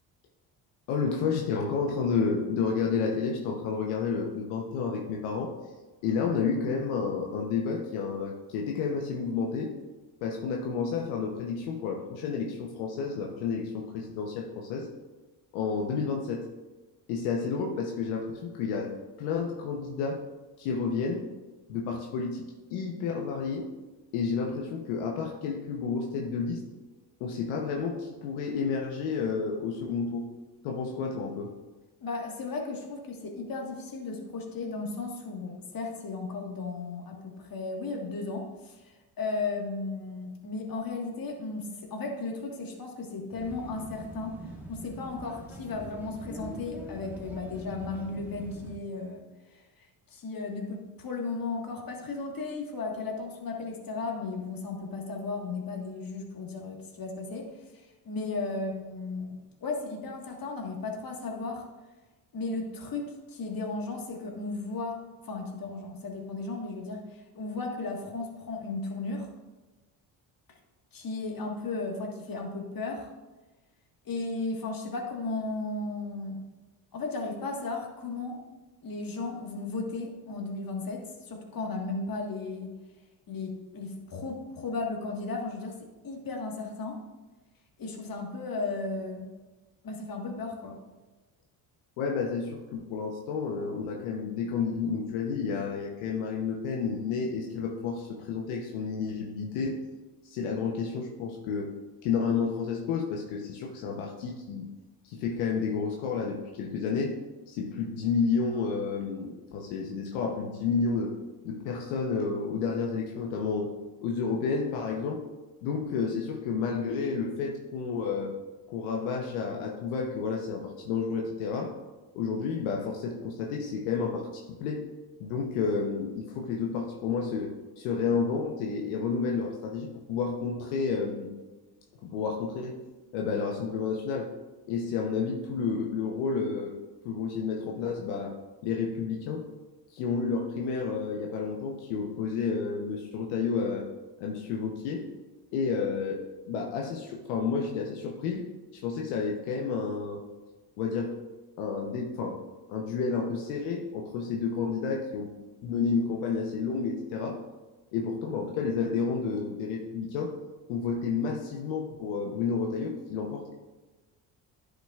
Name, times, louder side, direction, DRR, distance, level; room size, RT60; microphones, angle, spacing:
voice 1, 0.9-5.5 6.0-9.7 10.2-14.9 15.5-16.4 17.1-18.9 19.2-20.2 20.6-21.2 21.7-22.4 22.7-23.7 24.1-26.6 27.2-30.2 30.6-31.5 92.0-99.8 100.2-101.7 102.0-104.7 105.0-107.2 107.5-111.1 111.4-113.7 114.0-115.2 115.6-118.3 118.7-121.7 122.1-124.8 125.2-131.3 132.0-132.8 133.1-134.3 134.7-136.7 137.0-138.3 138.6-139.4 139.9-143.9 144.2-145.1 145.5-148.5 148.7-150.2 150.8-151.1 151.6-152.4 152.7-155.3 155.6-157.4 157.9-160.3 160.7-163.5, left 5 dB, 85° left, 0 dB, 0.9 m, -30 dB
voice 2, 32.0-44.3 44.7-49.2 49.5-61.7 62.3-69.3 70.9-73.1 74.0-76.4 76.9-78.4 78.8-82.7 83.3-87.0 87.8-89.3 89.8-90.8, left 3 dB, 45° left, 1 dB, 1.6 m, -35 dB
sound 1, 43.3-48.8, right 1 dB, 5° right, 1.3 m, -43 dB
10.0 x 5.8 x 2.4 m, 1.2 s
hypercardioid pair, 60°, 48 cm